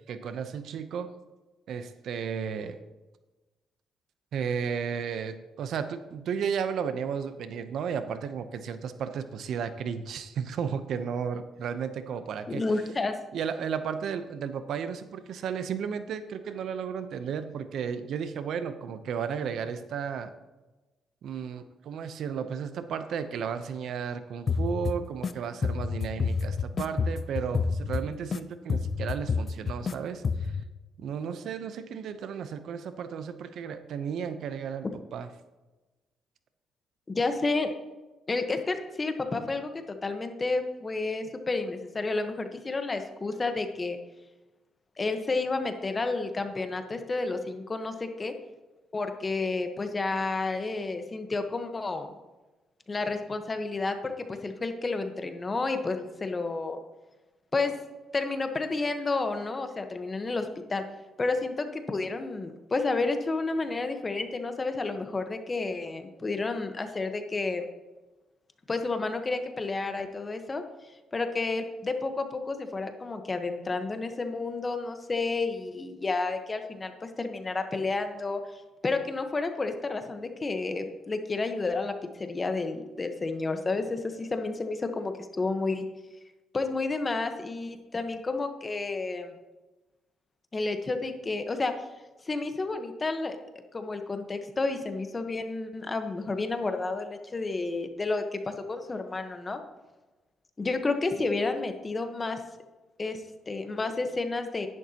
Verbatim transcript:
que conoce un chico, este, eh, o sea, tú, tú y yo ya lo veníamos venir, ¿no? Y aparte como que en ciertas partes pues sí da cringe, como que no, realmente como para qué. Muchas. Y en la, en la parte del, del papá yo no sé por qué sale, simplemente creo que no lo logro entender, porque yo dije, bueno, como que van a agregar esta, mm, ¿cómo decirlo? Pues esta parte de que la va a enseñar Kung Fu, como que va a ser más dinámica esta parte, pero pues, realmente siento que ni siquiera les funcionó, ¿sabes? No, no sé, no sé qué intentaron hacer con esa parte, no sé por qué agre- tenían que agregar al papá. Ya sé, el, es que sí, el papá fue algo que totalmente fue súper innecesario. A lo mejor quisieron la excusa de que él se iba a meter al campeonato este de los cinco, no sé qué, porque pues ya eh, sintió como la responsabilidad, porque pues él fue el que lo entrenó y pues se lo, pues terminó perdiendo, ¿no? O sea, terminó en el hospital, pero siento que pudieron, pues, haber hecho una manera diferente, ¿no? Sabes, a lo mejor de que pudieron hacer de que, pues, su mamá no quería que peleara y todo eso, pero que de poco a poco se fuera como que adentrando en ese mundo, no sé, y ya de que al final, pues, terminara peleando, pero que no fuera por esta razón de que le quiera ayudar a la pizzería del, del señor, ¿sabes? Eso sí también se me hizo como que estuvo muy pues muy de más, y también como que el hecho de que, o sea, se me hizo bonita el- como el contexto y se me hizo bien, a lo mejor bien abordado el hecho de, de lo que pasó con su hermano, ¿no? Yo creo que si hubieran metido más, este, más escenas de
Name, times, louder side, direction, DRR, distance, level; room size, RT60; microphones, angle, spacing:
voice 1, 0.1-1.1 1.7-2.8 4.3-12.6 13.3-20.3 21.2-30.5 31.0-34.9 35.1-35.3, right 7 dB, 70° right, 10 dB, 0.7 m, -33 dB
voice 2, 12.5-13.2 37.1-37.7 38.3-44.0 45.0-48.3 48.9-52.1 52.9-56.8 57.5-57.7 58.1-60.8 61.2-67.7 68.7-70.6 71.1-85.9 86.5-89.3 90.5-91.7 92.2-93.4 93.7-99.6 100.6-102.4 103.0-104.7, left 3 dB, 30° left, 7 dB, 1.1 m, -31 dB
sound 1, 24.5-25.3 25.6-28.4 28.7-29.9 30.2-30.6, left 5 dB, 45° left, 0.5 m, -29 dB
10.5 x 10.5 x 2.9 m, 1.1 s
cardioid pair, 90°, 0 cm